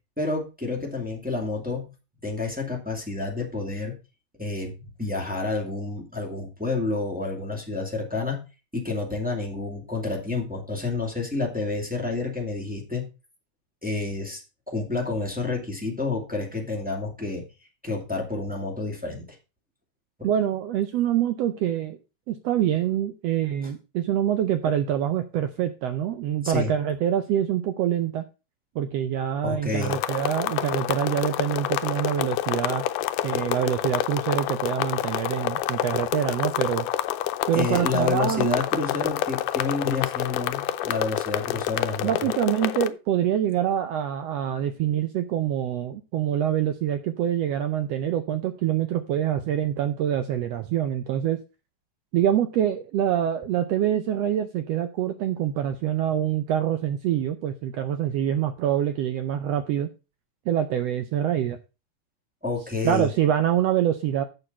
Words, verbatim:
pero quiero que también que la moto tenga esa capacidad de poder eh, viajar a algún, algún pueblo o alguna ciudad cercana y que no tenga ningún contratiempo. Entonces, no sé si la T V S Rider que me dijiste es, cumpla con esos requisitos o crees que tengamos que, que optar por una moto diferente. Bueno, es una moto que está bien, eh, es una moto que para el trabajo es perfecta, ¿no? Mm, Para Sí, carretera sí es un poco lenta, porque ya ok, en carretera, en carretera ya depende un poco más la velocidad, eh, la velocidad crucero que pueda mantener en, en carretera, ¿no? Pero, pero para Eh, el la trabajo, velocidad crucero, ¿qué, qué vendría siendo la velocidad crucero en las motos? básicamente podría llegar a, a- a definirse como, como la velocidad que puede llegar a mantener o cuántos kilómetros puedes hacer en tanto de aceleración. Entonces, digamos que la, la T V S Raider se queda corta en comparación a un carro sencillo, pues el carro sencillo es más probable que llegue más rápido que la T V S Raider. Ok, Claro, si van a una velocidad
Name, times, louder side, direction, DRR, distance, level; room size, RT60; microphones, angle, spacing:
voice 1, 0.2-1.9 2.2-3.9 4.4-4.7 5.0-8.4 8.7-13.0 13.8-14.4 14.7-17.4 17.8-19.2 20.2-20.3 26.4-26.7 29.4-30.0 37.5-42.3 62.4-63.1, left 3 dB, 5° right, 0 dB, 2.0 m, -29 dB
voice 2, 20.2-22.0 22.3-28.2 28.7-32.8 33.2-36.9 37.5-38.6 42.0-51.4 52.1-59.9 60.5-61.6 62.8-64.2, right 10 dB, 80° right, 10 dB, 1.4 m, -25 dB
sound 1, 29.8-42.9, left 13 dB, 85° left, 2.2 m, -28 dB
8.7 x 6.8 x 5.5 m, 0.30 s
omnidirectional pair, 3.6 m